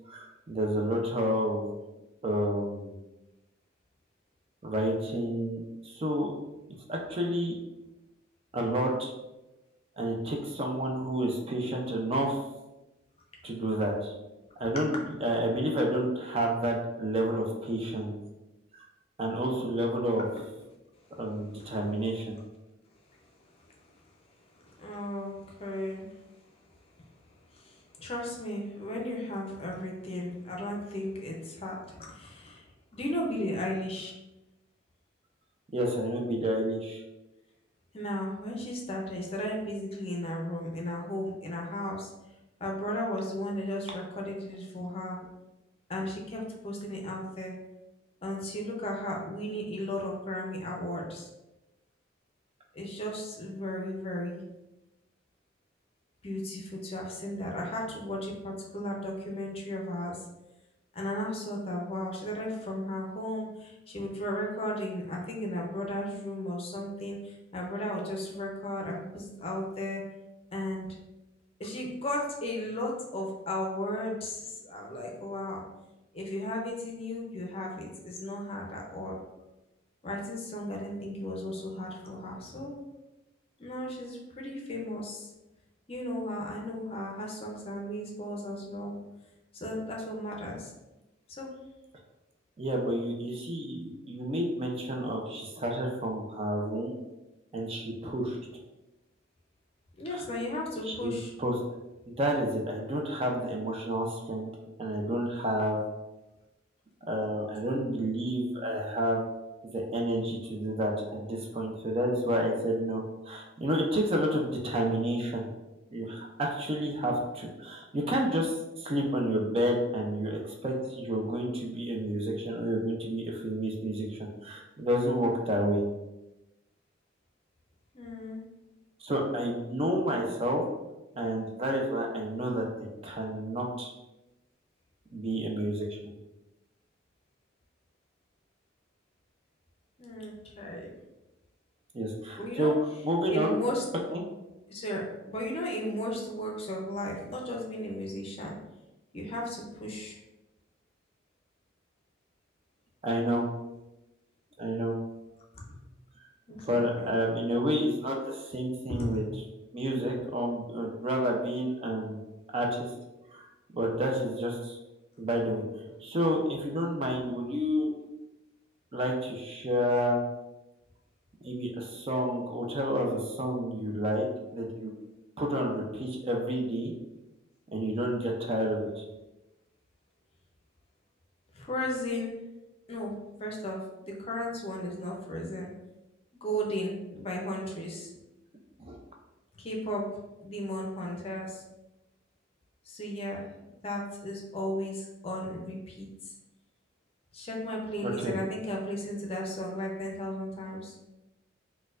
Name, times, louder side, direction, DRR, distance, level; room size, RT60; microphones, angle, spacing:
voice 1, 0.1-1.7 2.2-2.9 4.6-6.3 6.9-7.5 8.5-9.1 10.0-12.4 13.4-14.1 14.6-18.2 18.7-18.9 19.2-20.3 21.2-22.4 35.7-37.0 92.6-96.9 97.5-98.4 100.1-100.2 100.8-101.5 102.1-104.5 104.8-105.8 107.1-109.2 109.6-115.5 115.9-125.8 129.0-130.6 131.2-133.9 135.1-136.0 141.9-142.7 143.0-143.5 144.1-144.2 153.0-153.5 154.6-155.0 156.6-159.3 159.7-162.2 162.5-162.9 163.3-163.5 163.7-164.8 165.2-165.6 166.0-167.9 168.9-170.2 171.4-174.9 175.4-176.9 177.7-179.0 188.8-189.0 198.0-198.3, equal, 30° right, 0 dB, 0.4 m, -30 dB
voice 2, 24.6-26.1 27.5-32.6 32.9-34.2 37.9-42.1 42.6-45.2 45.9-47.5 48.2-51.3 52.7-54.4 56.2-60.2 60.9-70.0 70.5-71.0 71.6-75.6 76.1-79.1 80.0-82.7 83.6-85.3 85.9-88.9 89.5-90.7 91.3-91.5 100.0-101.3 127.9-128.4 140.0-140.9 142.4-142.7 143.3-143.8 144.7-148.5 149.1-150.2 155.6-155.8 156.5-157.2 158.9-159.1 181.5-182.4 182.9-183.1 183.4-185.7 186.4-188.1 189.6-190.0 190.4-191.6 192.9-193.4 193.8-196.3 197.3-200.9, left 1 dB, 30° left, 0 dB, 0.5 m, -35 dB
4.3 x 2.2 x 2.4 m, 0.99 s
head